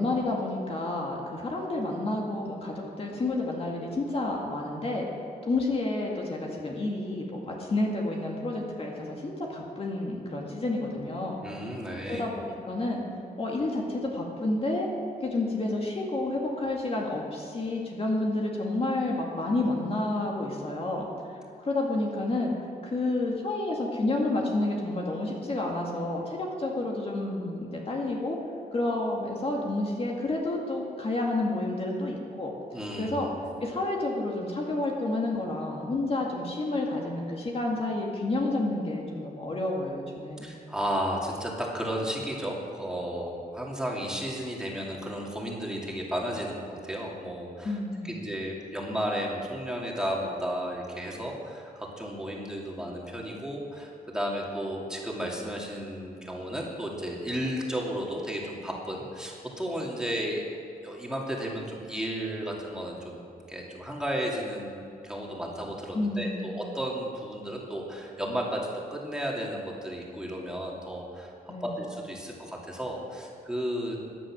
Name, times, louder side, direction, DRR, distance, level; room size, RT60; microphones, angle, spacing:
voice 1, 0.0-5.1 5.5-11.4 12.1-13.0 13.4-14.9 15.2-21.1 21.7-22.5 22.8-28.4 28.7-32.5 33.0-33.3 33.6-40.5 47.6-48.2 65.9-66.6 71.5-71.7, left 2 dB, 40° left, -1 dB, 2.0 m, -30 dB
voice 2, 11.4-12.2 32.7-33.3 40.4-47.8 48.0-60.4 60.8-63.2 63.5-71.3 71.6-74.0, equal, 5° right, -3 dB, 2.6 m, -33 dB
15.0 x 10.0 x 6.2 m, 2.6 s
cardioid pair, 110°, 16 cm